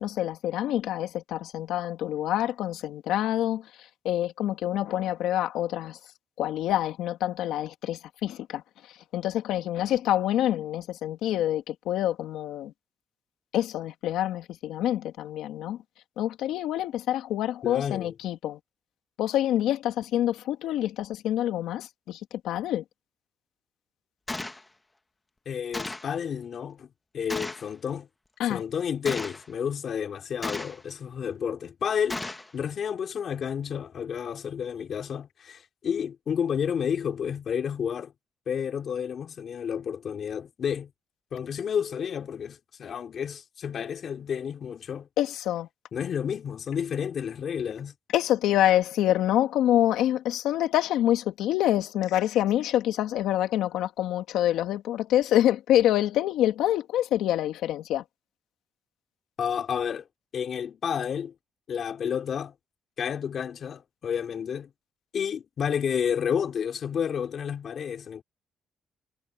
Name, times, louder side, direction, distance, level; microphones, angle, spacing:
voice 1, 0.0-3.6 4.0-6.0 6.4-8.6 9.1-12.7 13.5-15.8 16.2-18.6 19.2-22.8 28.4-28.6 45.2-45.7 48.1-58.0, left 12 dB, 85° left, 2.2 m, -26 dB
voice 2, 17.6-18.1 25.4-26.9 27.1-28.1 28.4-32.2 32.5-38.1 38.5-40.9 41.3-45.1 45.9-47.9 59.4-60.1 60.3-61.3 61.7-62.5 63.0-64.7 65.1-68.2, left 7 dB, 55° left, 3.1 m, -30 dB
Gunshot gunfire, 24.3-24.6 25.7-26.1 27.3-27.7 29.0-29.5 30.4-30.9 32.1-32.5, left 2 dB, 15° left, 1.5 m, -34 dB
cardioid pair, 90°, 0 cm